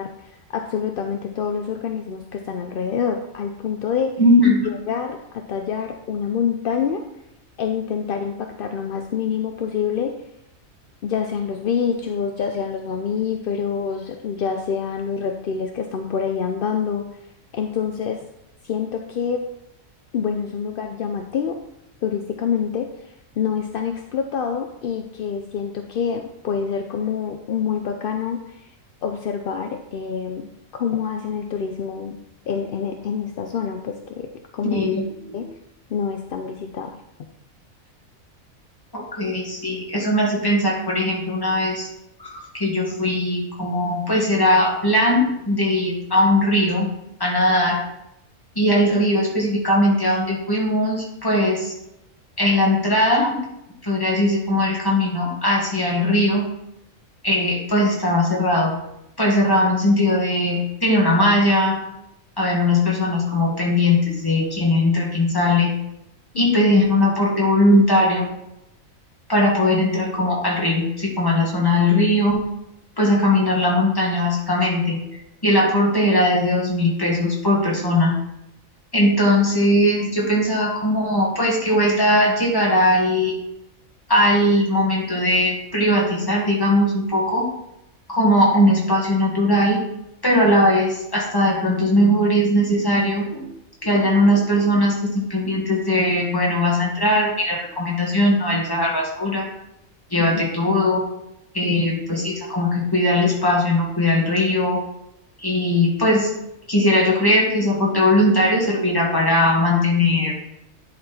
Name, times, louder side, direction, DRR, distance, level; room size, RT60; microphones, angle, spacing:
voice 1, 0.0-4.1 4.7-7.0 7.6-10.1 11.0-17.0 17.5-18.3 18.6-19.5 20.1-21.6 22.0-28.7 29.0-32.2 32.5-34.3 34.5-34.9 35.3-35.5 35.9-37.3 66.3-66.7 100.2-100.5 101.6-101.9, left 7 dB, 60° left, 5 dB, 0.6 m, -26 dB
voice 2, 4.2-4.7 34.6-35.4 38.9-41.9 42.2-46.9 47.2-47.8 48.6-51.7 52.4-53.4 53.8-56.5 57.2-58.7 59.2-61.8 62.4-65.7 66.4-68.3 69.3-72.4 73.0-75.0 75.4-78.1 78.9-83.3 84.1-87.5 88.1-89.8 90.2-93.4 93.8-99.5 100.1-101.0 101.5-104.8 105.4-106.3 106.7-110.3, left 1 dB, 15° left, -3 dB, 1.9 m, -19 dB
10.5 x 4.4 x 4.3 m, 0.83 s
omnidirectional pair, 1.4 m